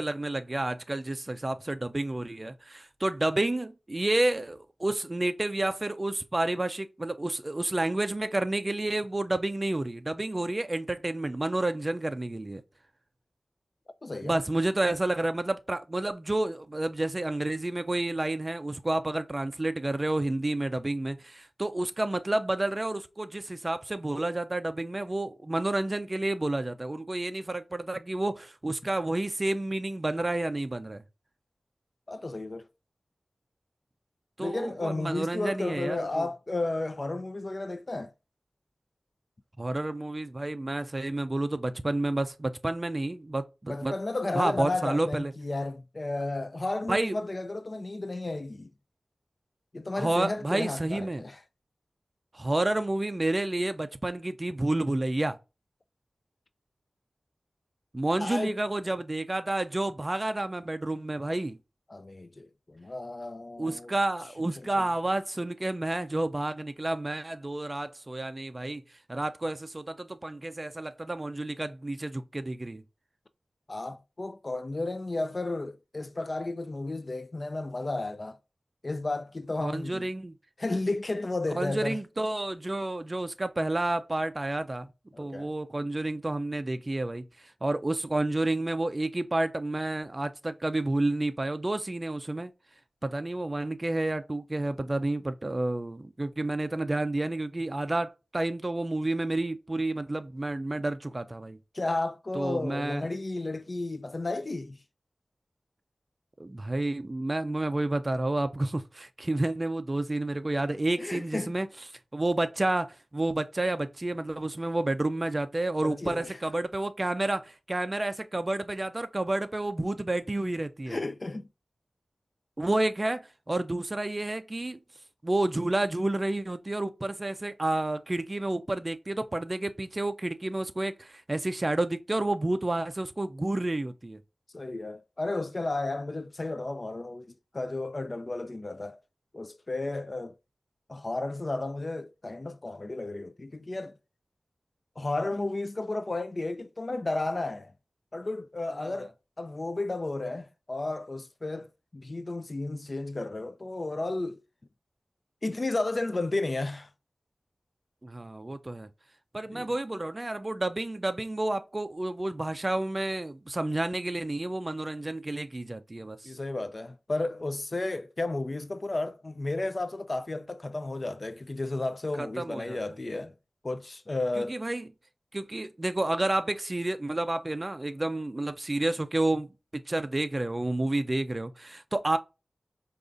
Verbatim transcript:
लगने लग गया आजकल जिस हिसाब से डबिंग हो रही है। तो डबिंग ये उस नेटिव या फिर उस पारिभाषिक मतलब उस उस लैंग्वेज में करने के लिए वो डबिंग नहीं हो रही है, डबिंग हो रही है एंटरटेनमेंट मनोरंजन करने के लिए। तो सही है। बस मुझे तो ऐसा लग रहा है मतलब ट्रा- मतलब जो मतलब जैसे अंग्रेजी में कोई लाइन है उसको आप अगर ट्रांसलेट कर रहे हो हिंदी में डबिंग में, तो उसका मतलब बदल रहे हो और उसको जिस हिसाब से बोला जाता है डबिंग में वो मनोरंजन के लिए बोला जाता है। उनको ये नहीं फर्क पड़ता कि वो उसका वही सेम मीनिंग बन रहा है या नहीं बन रहा है। बात तो सही है सर। तो लेकिन वो मूवीज की बात मनोरंजन ही है करते हुए यार। तो आप हॉरर मूवीज वगैरह देखते हैं? हॉरर मूवीज भाई मैं सही में बोलूँ तो बचपन में, बस बचपन में नहीं बत, बत, बचपन बत, में तो घर वाले हाँ बहुत मना सालों करते हैं पहले। कि यार हॉरर मूवीज भाई मत देखा करो, तुम्हें नींद नहीं आएगी, ये तुम्हारी हॉ सेहत के लिए भाई सही हानिकारक में है। हॉरर मूवी मेरे लिए बचपन की थी भूल भुलैया। आज मोंजुलिका को जब देखा था जो भागा था मैं बेडरूम में भाई, अमेजिंग उसका उसका कुमार। आवाज सुन के मैं जो भाग निकला। मैं दो रात सोया नहीं भाई। रात को ऐसे सोता था तो पंखे से ऐसा लगता था मोंजुलिका नीचे झुक के दिख रही है। आपको कॉन्जरिंग या फिर इस प्रकार की कुछ मूवीज देखने में मजा आएगा, इस बात की तो हम कॉन्जरिंग लिखित वो देते हैं सर। कॉन्जरिंग तो जो जो उसका पहला पार्ट आया था तो ओके। वो कॉन्जरिंग तो हमने देखी है भाई। और उस कॉन्जरिंग में वो एक ही पार्ट मैं आज तक कभी भूल नहीं पाया। वो दो सीन है उसमें, पता नहीं वो वन के है या टू के है पता नहीं, बट क्योंकि मैंने इतना ध्यान दिया नहीं क्योंकि आधा टाइम तो वो मूवी में मेरी पूरी मतलब मैं मैं डर चुका था भाई। क्या आपको तो मैं लंगड़ी लड़की पसंद आई थी? भाई मैं मैं वही बता रहा हूँ आपको कि मैंने वो दो सीन मेरे को याद है। एक सीन जिसमें वो बच्चा वो बच्चा या बच्ची है मतलब उसमें वो बेडरूम में जाते हैं और बच्ची ऊपर ऐसे है। कबर्ड पे वो कैमरा कैमरा ऐसे कबर्ड पे जाता है और कबर्ड पे वो भूत बैठी हुई रहती है। वो एक है। और दूसरा ये है कि वो झूला झूल रही होती है और ऊपर से ऐसे आ, खिड़की में ऊपर देखती है तो पर्दे के पीछे वो खिड़की में उसको एक ऐसी शैडो दिखती है और वो भूत वहां से उसको घूर रही होती है। सही है। अरे उसके अलावा यार मुझे सही बताओ, हॉरर मूवीज का जो डब्ड वाला सीन रहता है उस पे हॉरर से ज्यादा मुझे काइंड ऑफ कॉमेडी लग रही होती है, क्योंकि यार हॉरर मूवीज का पूरा पॉइंट ये है कि तुम्हें डराना है। और dude, अ, अगर हाँ अब वो भी डब हो रहे हैं और उस पे भी तुम सीन्स चेंज कर रहे हो तो ओवरऑल इतनी ज्यादा सेंस बनती नहीं है। हाँ वो तो है। पर मैं वही बोल रहा हूँ ना यार, वो डबिंग डबिंग वो आपको वो वो भाषाओं में समझाने के लिए नहीं है, वो मनोरंजन के लिए की जाती है बस। ये सही बात है, पर उससे क्या मूवीज का पूरा अर्थ मेरे हिसाब से तो काफी हद तक खत्म हो जाता है, क्योंकि जिस हिसाब से वो मूवीज खत्म हो बनाई जाता है जाती है कुछ क्योंकि आ, भाई क्योंकि देखो अगर आप एक सीरियस मतलब आप है ना एकदम मतलब सीरियस होके वो पिक्चर देख रहे हो वो मूवी देख रहे हो तो आप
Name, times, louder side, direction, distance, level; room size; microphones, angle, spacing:
voice 1, 0.0-12.6 14.2-31.0 34.4-36.3 39.6-43.9 44.3-45.3 46.9-47.1 50.0-51.2 52.3-55.4 57.9-61.6 63.6-68.8 69.1-72.8 79.6-80.3 81.5-84.9 85.2-92.5 93.0-101.6 102.3-103.0 106.4-111.7 112.1-121.0 122.6-124.8 125.2-134.2 148.8-149.0 158.0-158.9 159.3-166.4 172.2-172.8 174.5-174.9 175.3-179.5 179.7-182.2, right 2 dB, 35° right, 0.3 m, -30 dB
voice 2, 14.0-14.4 32.1-32.6 34.4-38.1 43.7-48.7 49.7-51.4 58.2-58.5 61.9-63.9 64.8-64.9 73.7-78.4 78.8-80.1 80.6-82.0 85.1-85.5 101.7-104.8 111.0-111.5 115.8-116.4 120.9-121.5 134.5-139.0 139.3-140.3 140.9-143.9 145.0-147.7 148.1-154.4 155.4-156.9 159.5-159.7 166.2-173.3 173.6-174.6, left 2 dB, 50° left, 0.3 m, -33 dB
4.8 x 2.4 x 2.5 m
wide cardioid pair, 55°, 0 cm